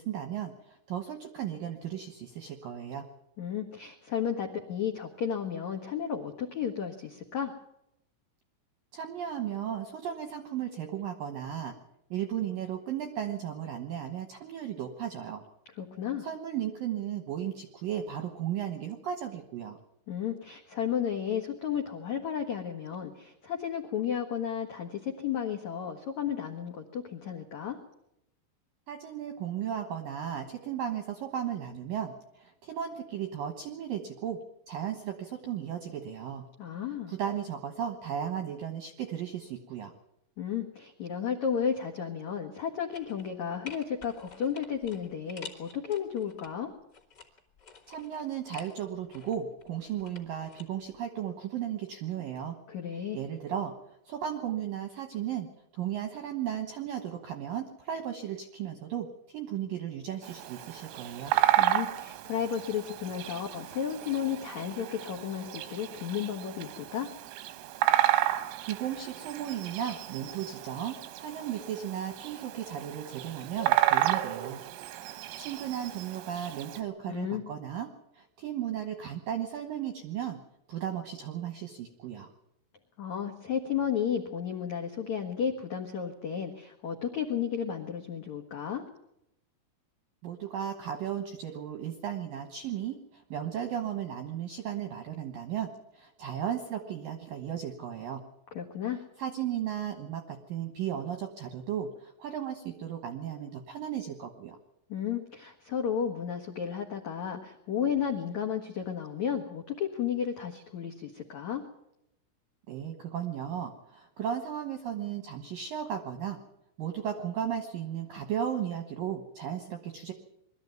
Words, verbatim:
쓴다면 더 솔직한 의견을 들으실 수 있으실 거예요. 음, 설문 답변이 적게 나오면 참여를 어떻게 유도할 수 있을까? 참여하면 소정의 상품을 제공하거나 일 분 이내로 끝냈다는 점을 안내하면 참여율이 높아져요. 그렇구나. 설문 링크는 모임 직후에 바로 공유하는 게 효과적이고요. 음, 설문 외에 소통을 더 활발하게 하려면 사진을 공유하거나 단체 채팅방에서 소감을 나누는 것도 괜찮을까? 사진을 공유하거나 채팅방에서 소감을 나누면 팀원들끼리 더 친밀해지고 자연스럽게 소통이 이어지게 돼요. 아, 부담이 적어서 다양한 의견을 쉽게 들으실 수 있고요. 음, 이런 활동을 자주 하면 사적인 경계가 흐려질까 걱정될 때도 있는데 어떻게 하면 좋을까? 참여는 자율적으로 두고 공식 모임과 비공식 활동을 구분하는 게 중요해요. 그래. 예를 들어 소감 공유나 사진은 동의한 사람만 참여하도록 하면 프라이버시를 지키면서도 팀 분위기를 유지하실 수 있으실 거예요. 음, 프라이버시를 지키면서 새로운 팀원이 자연스럽게 적응할 수 있도록 돕는 방법이 있을까? 비공식 소모임이나 멘토 지정, 환영 메시지나 팀 소개 자료를 제공하면 도움이 돼요. 친근한 동료가 멘토 역할을 음, 맡거나 팀 문화를 간단히 설명해 주면 부담 없이 적응하실 수 있고요. 어, 새 팀원이 본인 문화를 소개하는 게 부담스러울 땐 어떻게 분위기를 만들어주면 좋을까? 모두가 가벼운 주제로 일상이나 취미, 명절 경험을 나누는 시간을 마련한다면 자연스럽게 이야기가 이어질 거예요. 그렇구나. 사진이나 음악 같은 비언어적 자료도 활용할 수 있도록 안내하면 더 편안해질 거고요. 음, 서로 문화 소개를 하다가 오해나 민감한 주제가 나오면 어떻게 분위기를 다시 돌릴 수 있을까? 네, 그건요. 그런 상황에서는 잠시 쉬어가거나 모두가 공감할 수 있는 가벼운 이야기로 자연스럽게 주제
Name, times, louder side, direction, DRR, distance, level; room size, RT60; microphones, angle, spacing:
voice 1, 0.0-3.0 8.9-11.7 12.1-15.4 16.2-19.8 28.9-34.4 34.7-36.5 37.1-39.9 47.9-52.6 53.1-55.5 55.7-61.4 68.6-74.6 75.0-77.9 78.1-80.4 80.7-82.3 90.2-95.7 95.9-98.2 99.2-104.6 112.7-116.4 116.8-120.1, right 9 dB, 70° right, 6 dB, 2.2 m, -35 dB
voice 2, 3.4-7.5 15.7-16.3 20.1-27.8 36.6-37.1 40.4-46.7 52.7-53.2 61.6-67.1 77.1-77.4 83.0-88.8 98.5-99.0 104.9-111.6, left 8 dB, 75° left, 2 dB, 1.7 m, -33 dB
sound 1, 42.9-43.4 43.7-46.5 46.9-48.7 49.1-50.6 50.9-51.0, left 5 dB, 30° left, 2.0 m, -48 dB
Bird vocalization bird call bird song, 60.2-76.8, right 14 dB, 90° right, 3.9 m, -32 dB
23.0 x 13.5 x 9.4 m, 0.81 s
omnidirectional pair, 5.9 m